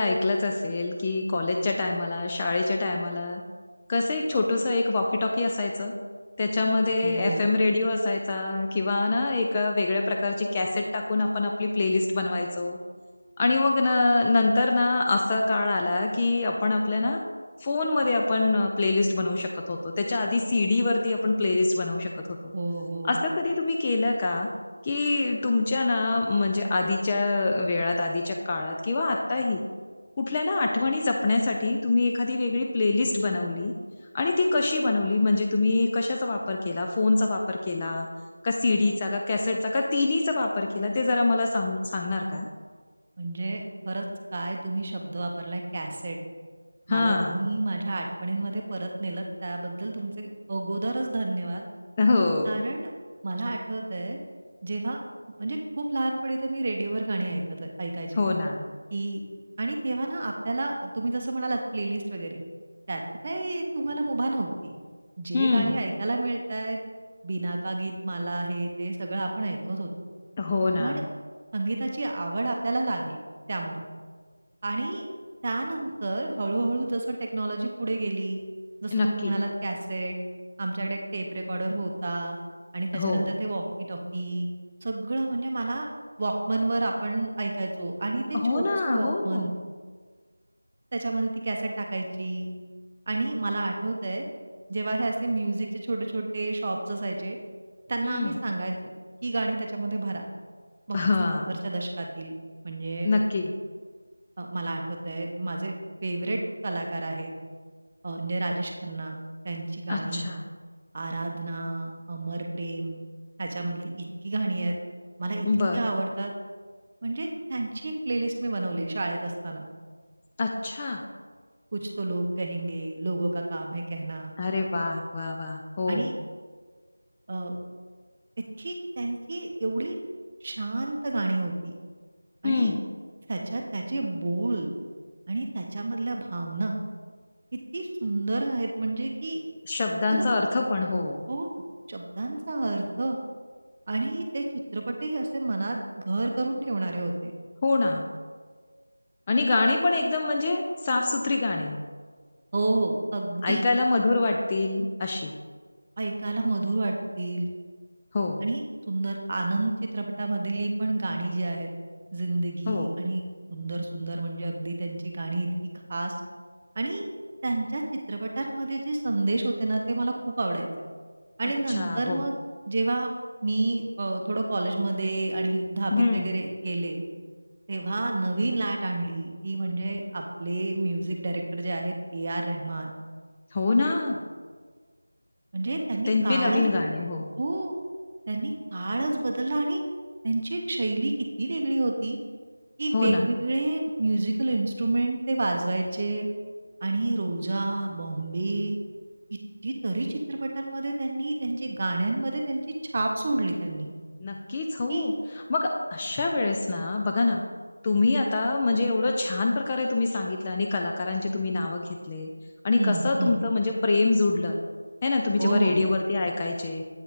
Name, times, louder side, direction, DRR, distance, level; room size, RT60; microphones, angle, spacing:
voice 1, 0.0-3.4 3.9-5.9 6.4-12.8 13.4-17.2 17.6-22.5 23.1-24.5 24.8-29.6 30.2-33.7 34.1-38.1 38.4-42.5 46.9-47.3 52.0-52.6 58.2-58.6 65.3-65.8 70.4-71.0 78.9-79.3 82.9-83.3 88.3-89.5 98.0-98.4 100.9-101.5 103.0-103.5 109.9-110.4 115.5-115.8 120.4-121.0 124.4-126.1 132.4-132.8 139.7-141.2 147.6-148.1 149.3-151.8 153.4-155.3 158.1-158.4 162.7-162.9 171.7-172.2 175.9-176.3 183.5-184.2 186.1-187.3 192.9-193.2 204.2-205.1 205.5-207.4 207.8-212.3 212.6-214.6 215.0-216.8, left 3 dB, 20° left, 1 dB, 0.3 m, -25 dB
voice 2, 7.0-7.5 22.5-23.1 43.2-46.2 46.9-51.7 52.5-52.9 53.2-54.2 54.6-55.0 55.4-58.3 58.9-59.2 59.6-62.4 62.9-64.8 65.2-66.8 67.2-70.1 70.8-71.0 71.5-73.2 73.5-73.8 74.6-75.0 75.4-78.4 78.8-80.2 80.6-82.4 82.7-84.5 84.8-85.9 86.2-89.5 90.9-92.5 93.1-94.2 94.7-97.4 97.9-98.7 99.2-100.3 100.9-101.0 101.5-102.3 102.6-103.1 104.4-105.7 106.0-107.3 108.0-109.2 109.4-110.3 110.9-112.9 113.4-114.8 115.2-115.5 115.7-116.3 117.0-119.6 121.7-124.3 125.9-126.1 127.3-127.5 128.6-130.0 130.4-131.7 132.4-132.7 133.3-134.7 135.3-136.8 137.7-139.4 140.1-140.3 141.3-141.5 141.9-143.2 143.9-144.4 144.7-147.3 152.5-153.7 156.0-157.5 158.4-161.7 162.1-163.2 163.5-165.5 165.9-166.2 166.8-167.1 167.4-170.7 171.4-172.4 172.7-173.1 173.4-177.0 177.7-182.9 183.9-184.0 185.5-186.6 187.4-187.7 188.3-189.8 190.2-192.2 192.8-196.3 196.8-198.8 199.6-202.6 202.9-203.9 204.9-205.1 212.8-213.4 215.4-215.8, right 2 dB, 30° right, 2 dB, 0.6 m, -29 dB
7.8 x 4.9 x 3.9 m, 1.5 s
figure-of-eight pair, 170°, 0 cm